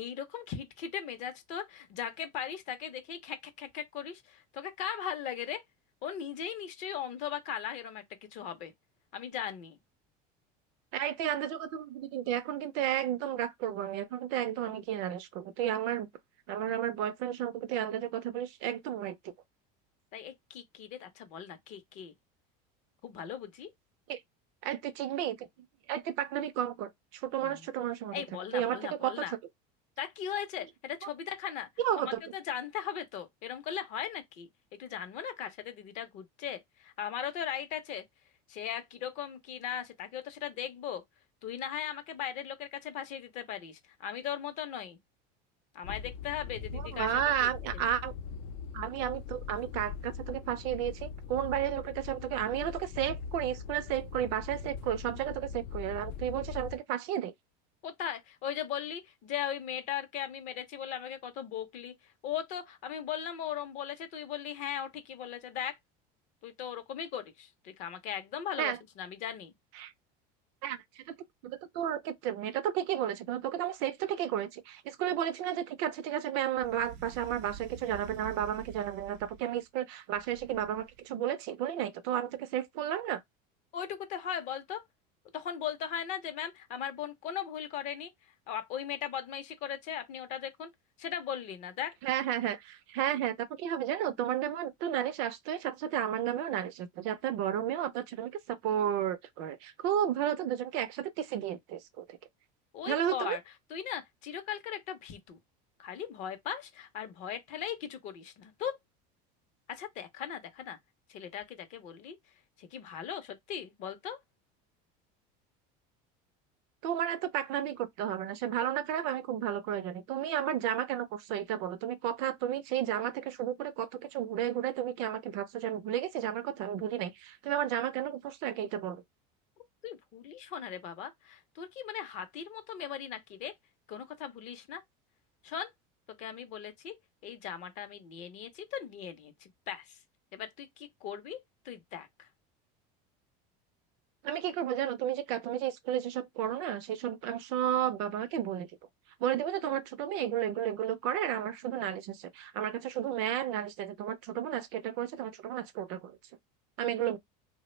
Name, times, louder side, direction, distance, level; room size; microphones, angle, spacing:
voice 1, 0.0-5.6 6.0-8.0 8.3-8.7 9.1-9.8 20.1-22.1 23.0-23.7 27.4-27.6 28.1-29.3 30.0-31.7 32.0-32.1 32.3-34.5 34.8-38.0 38.5-41.0 41.4-45.0 45.7-47.1 47.4-47.5 57.8-61.9 62.2-65.8 66.4-69.5 83.7-84.8 85.3-88.1 88.5-90.7 91.0-92.0 102.7-103.4 103.7-105.4 105.8-108.8 109.7-110.8 111.1-112.2 112.6-114.2 129.8-133.5 133.9-134.8 135.4-135.7 136.2-136.9 137.2-140.0 140.3-142.3, left 9 dB, 35° left, 0.5 m, -38 dB
voice 2, 10.9-16.1 16.5-19.3 24.1-24.2 24.6-25.5 25.9-28.2 28.5-29.2 31.8-32.2 46.7-48.1 48.7-57.3 68.6-68.8 69.7-69.9 70.6-71.2 71.4-83.2 92.0-102.2 102.9-103.4 116.8-129.0 144.2-148.7 149.2-156.2 156.8-157.2, right 10 dB, 50° right, 0.4 m, -32 dB
sound 1, 45.8-56.8, left 6 dB, 90° left, 0.5 m, -42 dB
sound 2, 76.6-79.6 80.1-81.0, right 8 dB, 75° right, 0.7 m, -49 dB
3.1 x 2.0 x 3.0 m
cardioid pair, 180°, 21 cm